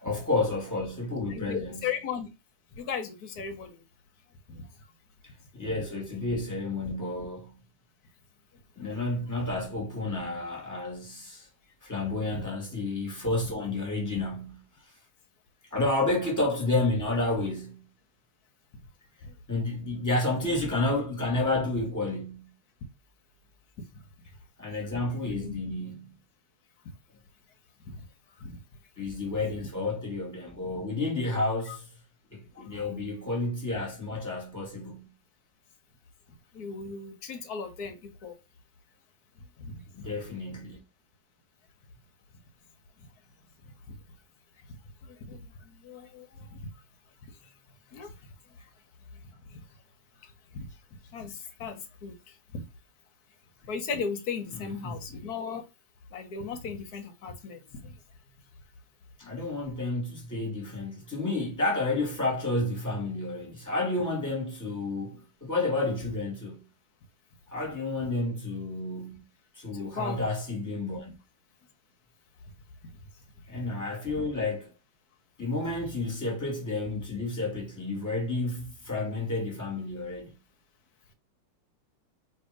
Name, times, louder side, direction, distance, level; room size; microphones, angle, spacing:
voice 1, 0.0-1.8 5.5-7.6 8.8-11.5 11.8-14.6 15.7-17.8 19.5-22.5 24.6-26.1 29.0-31.9 32.3-35.1 39.9-40.8 54.6-54.9 59.2-66.6 67.5-69.2 69.5-71.1 73.5-74.7 75.4-80.3, left 2 dB, 10° left, 1.6 m, -30 dB
voice 2, 1.3-2.3 2.7-3.8 4.5-4.7 19.3-19.4 25.2-25.6 27.9-28.0 28.4-28.6 31.7-31.8 32.6-32.9 36.5-38.3 39.6-39.8 45.1-46.7 47.9-48.1 49.5-49.6 50.5-50.7 51.1-52.1 52.5-52.7 53.7-55.6 56.1-58.0 69.8-70.2 73.5-73.6, left 5 dB, 60° left, 1.1 m, -37 dB
3.4 x 3.3 x 4.8 m
omnidirectional pair, 2.4 m